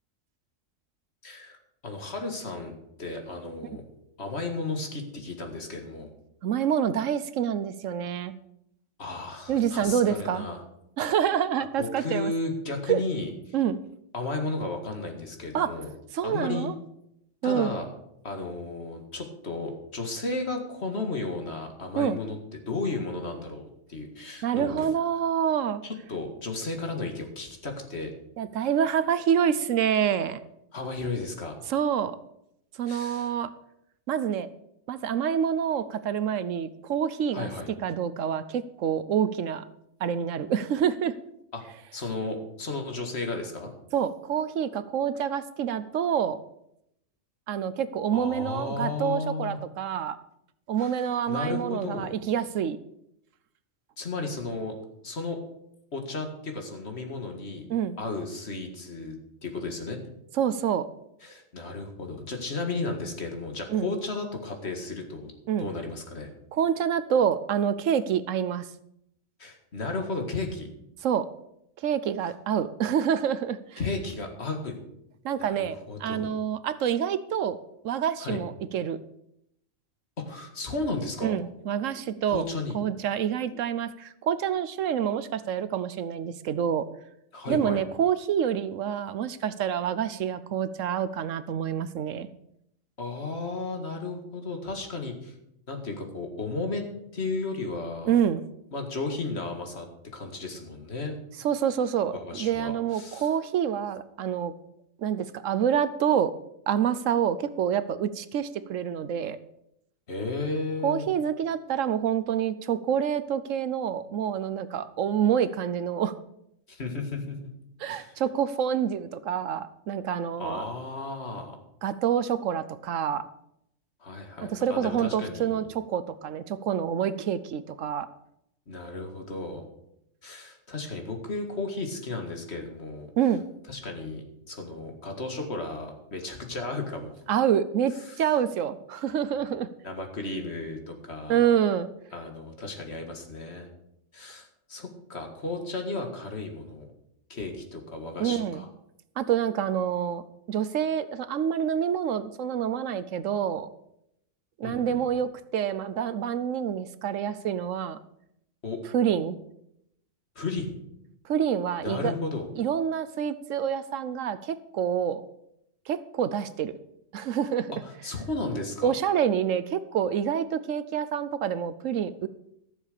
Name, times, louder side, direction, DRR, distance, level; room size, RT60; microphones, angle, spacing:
voice 1, 1.2-1.6 1.8-2.7 3.0-3.8 4.2-6.1 9.0-10.6 11.8-13.3 14.1-15.9 16.2-16.7 17.4-17.9 18.2-24.9 25.8-28.1 30.7-31.6 32.9-33.3 37.3-37.7 41.5-41.6 41.9-43.7 48.1-49.6 50.8-52.1 54.0-54.7 55.0-55.4 55.9-57.7 58.0-59.2 59.4-60.0 61.2-65.3 65.6-66.3 69.4-70.7 73.8-74.8 75.4-76.3 78.2-78.4 80.2-81.4 82.3-82.8 87.3-87.8 93.0-95.3 95.7-96.8 97.1-98.1 98.7-99.9 100.1-101.1 102.1-103.3 110.1-111.1 116.7-117.4 117.9-118.1 120.4-121.6 124.0-125.6 128.7-129.7 130.2-133.1 133.7-137.2 138.1-138.2 139.8-141.5 142.1-143.7 144.1-146.9 147.3-148.7 154.6-155.2 158.6-158.8 160.4-160.7 161.8-162.5 168.0-168.9, left 3 dB, 50° left, 4 dB, 2.2 m, -34 dB
voice 2, 6.4-8.3 9.5-10.5 11.0-12.3 12.9-13.0 13.5-13.8 15.5-15.7 16.1-16.7 17.4-17.8 21.9-22.2 24.4-25.8 28.4-30.4 31.7-32.2 32.8-33.5 34.1-34.5 34.9-37.5 37.8-39.6 40.0-41.1 43.9-46.4 47.5-50.2 50.7-52.8 57.7-58.0 60.4-60.8 63.7-63.9 65.5-65.7 66.5-68.7 71.0-71.2 71.8-73.8 75.2-77.6 77.8-79.0 81.2-82.4 82.7-86.8 87.5-92.3 98.1-98.5 101.4-104.5 105.0-106.3 106.7-109.4 110.8-116.1 117.8-120.6 121.8-123.2 124.4-128.1 133.2-133.4 137.3-139.7 141.3-141.9 148.2-148.6 149.2-153.7 154.6-158.0 158.9-159.4 161.2-162.1 162.6-165.2 165.9-166.7 167.1-167.7 168.8-172.3, right 8 dB, 75° right, 14 dB, 1.0 m, -27 dB
14.0 x 7.4 x 6.7 m, 0.79 s
omnidirectional pair, 1.4 m